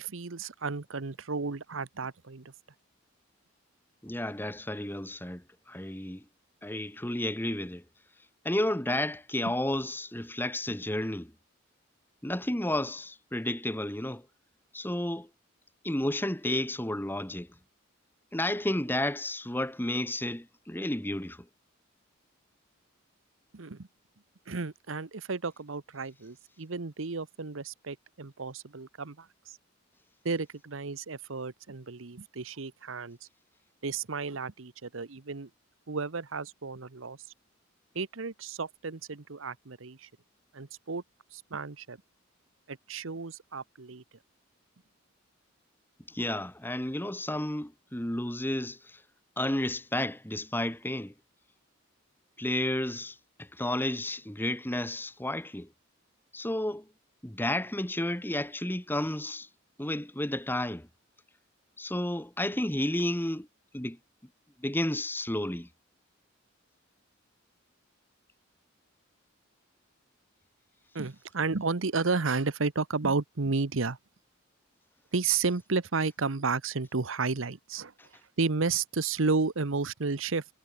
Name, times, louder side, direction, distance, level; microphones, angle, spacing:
voice 1, 0.0-2.5 23.5-23.9 24.5-29.6 30.2-33.2 33.8-35.5 35.9-37.2 37.9-40.1 40.5-41.0 41.3-42.0 42.7-44.0 70.9-74.0 75.1-77.9 78.4-80.4, right 4 dB, 75° right, 1.0 m, -32 dB
voice 2, 4.0-6.2 6.6-7.8 8.4-11.3 12.2-14.2 14.7-15.3 15.8-17.5 18.3-21.4 46.1-49.0 49.4-51.1 52.4-55.7 56.3-56.8 57.2-59.5 59.8-60.9 61.8-63.5 63.7-64.0 64.6-65.7, left 1 dB, 10° left, 1.6 m, -32 dB
head